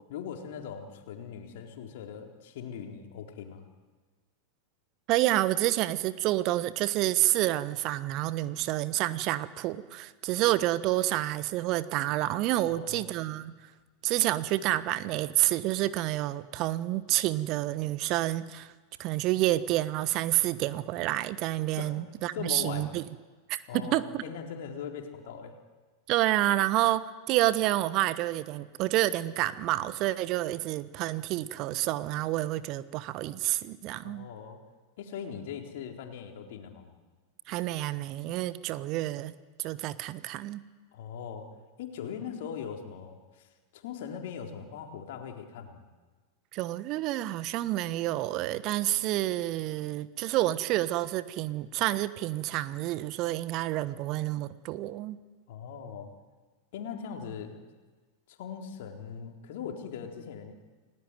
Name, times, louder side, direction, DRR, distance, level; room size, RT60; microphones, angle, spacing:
voice 1, 0.1-3.7 12.6-13.1 21.8-22.0 22.3-22.9 23.7-25.5 34.0-34.6 35.0-36.9 40.9-41.5 41.8-43.5 43.7-45.8 55.5-56.1 56.7-57.6 58.3-60.5, left 7 dB, 55° left, 3 dB, 4.0 m, -40 dB
voice 2, 5.1-13.5 14.0-18.7 19.0-23.0 23.5-24.2 26.1-34.3 37.5-39.3 39.6-40.6 46.5-55.2, right 15 dB, 40° right, 15 dB, 1.2 m, -29 dB
29.5 x 18.5 x 9.3 m, 1.3 s
figure-of-eight pair, 90°, 0 cm